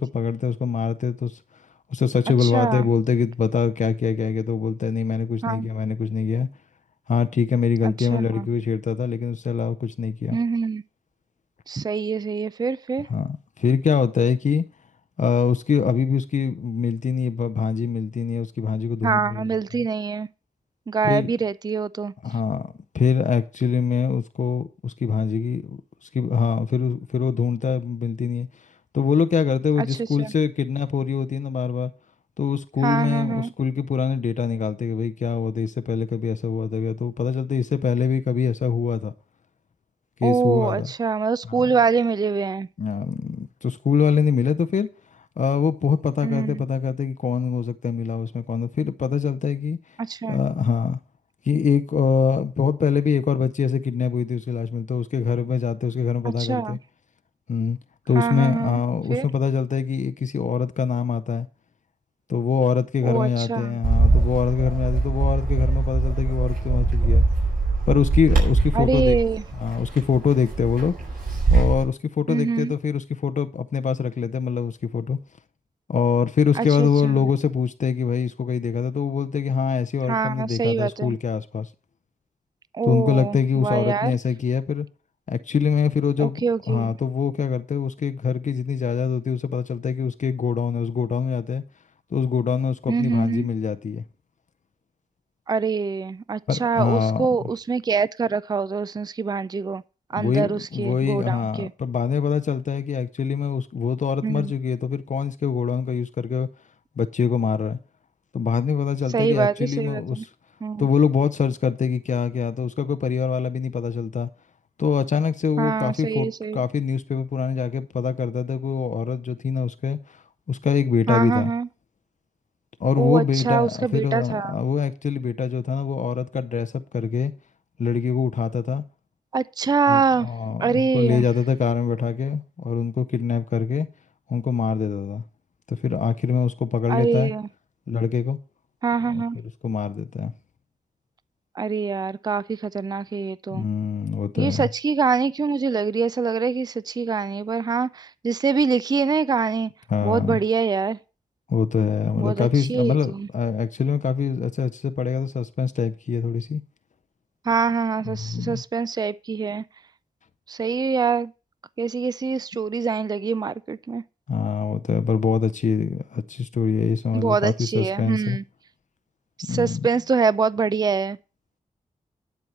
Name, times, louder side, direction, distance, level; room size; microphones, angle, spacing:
voice 1, 0.0-1.4 1.9-6.5 7.1-10.4 13.1-14.6 15.2-19.4 21.0-21.3 22.2-25.7 26.0-28.5 28.9-31.9 32.4-39.1 40.2-40.9 41.5-41.7 42.8-44.9 45.4-49.8 50.3-51.0 51.5-56.8 57.5-57.8 58.1-61.5 62.3-67.2 67.9-69.2 69.6-70.9 71.5-75.2 75.9-81.7 82.8-84.9 85.3-91.6 92.1-94.0 96.5-97.3 100.2-106.5 107.0-107.8 108.3-110.3 110.8-114.3 114.8-120.0 120.5-121.5 122.8-127.3 127.8-128.8 129.9-133.9 134.3-135.2 135.7-137.3 137.9-138.4 139.1-139.2 139.6-140.3 143.5-144.7 149.9-150.4 151.5-156.6 158.1-158.6 164.3-168.4 169.4-169.9, left 6 dB, 60° left, 0.6 m, -24 dB
voice 2, 2.4-2.9 5.4-5.7 7.8-8.5 10.3-10.8 11.7-13.1 19.0-20.3 20.9-22.1 29.8-29.9 30.2-30.3 32.8-33.5 40.2-42.7 46.2-46.6 50.1-50.4 56.2-56.8 58.1-58.8 59.1-59.3 63.0-63.8 68.7-69.4 72.3-72.7 76.6-77.3 80.1-81.2 82.7-84.1 86.2-86.9 92.9-93.5 95.5-99.8 100.1-101.7 104.2-104.5 109.1-110.2 110.6-110.9 115.6-116.6 121.1-121.7 123.0-124.6 129.3-130.3 130.6-131.2 136.9-137.5 138.8-139.4 141.6-143.7 144.4-149.7 150.0-151.0 152.2-153.3 157.5-159.6 160.5-161.3 161.8-164.0 167.1-168.4 169.4-171.2, right 5 dB, 30° right, 0.4 m, -24 dB
Bird, 63.8-71.8, right 3 dB, 75° right, 5.3 m, -21 dB
10.5 x 4.6 x 6.9 m
wide cardioid pair, 80°, 15 cm